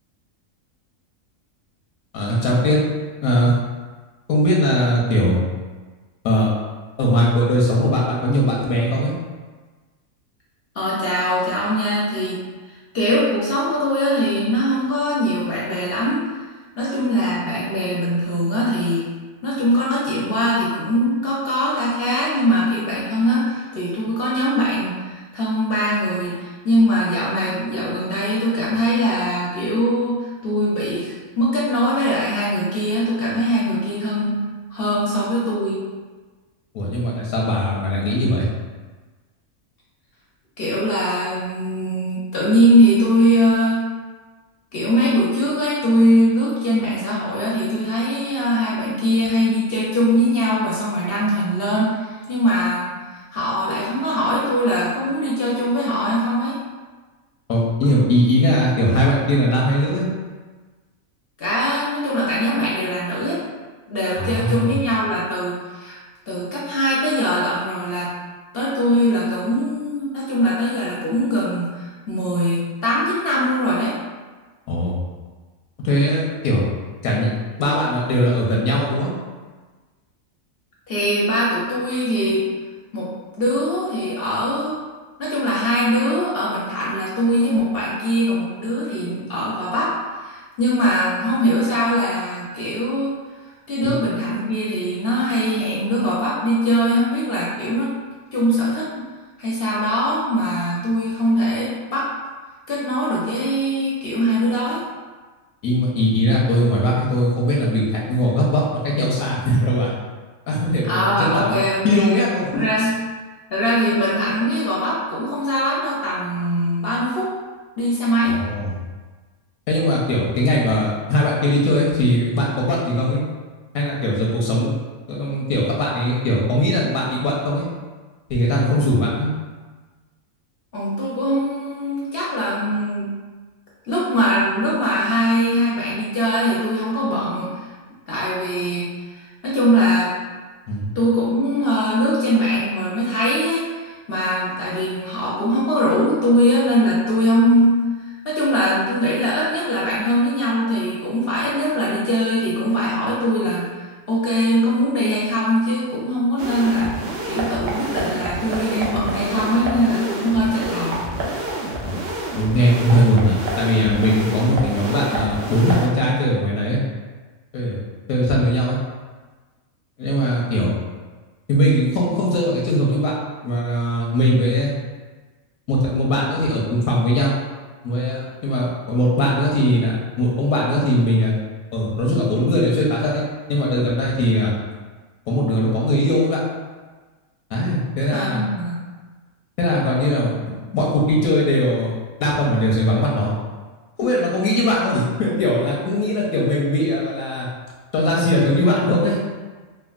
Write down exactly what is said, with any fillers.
Ờ, Chào Kiệt, Ờ, không biết là kiểu ờ, ở ngoài cuộc đời sống của bạn, bạn có nhiều bạn bè không ấy? Ờ, chào chào ông nha. Thì kiểu cuộc sống của tôi á thì nó không có nhiều bạn bè lắm. Nói chung là bạn bè bình thường á thì nói chung có nói chuyện qua thì cũng có có khá khá, nhưng mà kiểu bạn thân á thì tôi có nhóm bạn thân ba người. Nhưng mà dạo này dạo gần đây tôi cảm thấy là kiểu tôi bị mất kết nối với lại hai người kia á. Tôi cảm thấy hai người kia thân hơn so với tôi. Ủa nhưng mà tại sao bà bà lại nghĩ như vậy? Kiểu là ừm, tự nhiên thì tôi ờ, kiểu mấy bữa trước ấy tôi lướt trên mạng xã hội á, thì tôi thấy ờ, hai bạn kia hay đi chơi chung với nhau rồi xong rồi đăng hình lên, nhưng mà họ lại không có hỏi tôi là có muốn đi chơi chung với họ hay không ấy. Không, ý, ý, ý là kiểu hai bạn kia là nam hay nữ ấy. Cả nói chung là cả nhóm bạn đều là nữ ấy, đều chơi chung với À, nhau là từ từ cấp hai tới giờ lận rồi, là tới tôi là cũng nói chung là tới giờ là cũng gần mười tám chín năm luôn rồi đấy. ồ, thế kiểu cả nhị- ba bạn là đều là ở gần nhau đúng không? Thì ba tụi tôi thì một đứa thì ở, nói chung là hai đứa ở Bình Thạnh là tôi với một bạn kia, còn một đứa thì ở Gò Vấp. Nhưng mà không hiểu sao là kiểu cái đứa Bình Thạnh kia thì nó hay hẹn đứa Gò Vấp đi chơi, không biết là kiểu nó chung sở thích hay sao đó mà tôi không thể bắt kết nối được với kiểu hai đứa đó. Ý, mà- ý, ý là tôi ngoài Bắc tôi không biết là Bình Thạnh Gò Gấp Vấp nó cách nhau xa như nào đâu bạn. Bạn có thể À, diễn tả ok nó ok. ki lô mét Thật không? ra thật ra thì Bình Thạnh với Gò Vấp cũng không xa lắm đâu, tầm ba mươi phút đi xe máy. Ồ, thế nhưng mà kiểu cái ngày mà hai bạn kia đi chơi ấy, thì bạn có bận gì không ấy? Hay là kiểu giờ cuộc sống kiểu các bạn ấy kiểu có nghĩ là bạn bị bận không ấy? Thì người ta cũng không rủ bạn ấy. Còn tôi cũng không chắc là lúc mà lúc mà hai hai bạn đi chơi thì tôi không có bận, tại vì nói chung là Ừ. tôi cũng ờ, lướt trên mạng rồi mới thấy ấy. Mà tại vì họ cũng không có rủ tôi á, nên là tôi không, nói chung là tôi nghĩ là ít nhất là bạn thân với nhau thì cũng phải, ít nhất là đi chơi thì cũng phải hỏi tôi là ok có muốn đi hay không, chứ cũng không có nên là kiểu tự quyết định là tôi đang bận hay không ấy, nên là tôi cũng hơi chạnh lòng. Đúng, nghe cũng hơi buồn nhỉ. Tại vì à, mình có một cái nhóm bạn là bốn thằng con trai chơi ở ngoài đấy ấy. Chơi, chơi thân với nhau ấy. Nhưng mà kiểu thì mình cũng không không rơi vào cái trường hợp như bạn, mà à, mình với một một bạn nữa thì ở cùng phòng với nhau, với nhưng mà còn một bạn nữa thì là một ông bạn nữa thì mình là ở, nói chung là bốn người đều chơi khá thân đấy. Nhưng mà đợt gần đây thì à, có một đứa nó có người yêu các bạn. Đấy, thế là À, thế là gần như là mọi cuộc đi chơi đều đa phần là đều sẽ vắng mặt nó. Không biết là nó có nghĩ như bạn không? Kiểu là cũng nghĩ là kiểu mình bị à, gọi là cho ra rìa giống như bạn không đấy.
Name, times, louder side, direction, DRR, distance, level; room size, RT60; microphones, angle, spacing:
voice 1, 2.1-2.8 3.2-3.5 4.3-5.4 6.2-6.5 7.0-9.1 36.7-38.5 57.5-60.1 64.2-64.8 74.7-75.0 75.8-76.6 77.0-77.3 77.6-79.1 93.8-93.9 105.6-109.9 110.5-112.9 118.3-118.8 119.7-123.2 123.7-124.7 125.1-127.7 128.3-129.3 140.7-140.9 161.8-162.0 162.3-166.8 167.5-167.8 168.1-168.8 170.0-170.7 171.5-173.1 173.4-174.7 175.7-177.3 177.8-181.3 181.7-184.5 185.3-186.4 187.5-188.4 189.6-193.3 194.0-197.5 197.9-199.2, equal, 85° left, -3 dB, 1.0 m, -20 dB
voice 2, 10.8-12.5 12.9-16.3 16.8-19.1 19.4-34.4 34.7-35.8 40.6-43.8 44.7-56.6 61.4-63.4 63.9-66.0 66.3-68.1 68.5-74.0 80.9-82.5 82.9-83.1 83.4-84.8 85.2-93.2 93.7-97.9 98.3-99.0 99.4-102.1 102.7-104.8 110.9-112.2 112.5-112.9 113.5-117.3 117.8-118.4 130.7-133.1 133.8-137.6 138.1-140.2 141.0-153.7 154.1-161.0 188.1-188.8, equal, 60° left, -6 dB, 0.6 m, -21 dB
sound 1, 156.4-165.9, right 1 dB, 65° right, 0.6 m, -28 dB
3.6 x 2.1 x 2.3 m, 1.3 s
omnidirectional pair, 1.4 m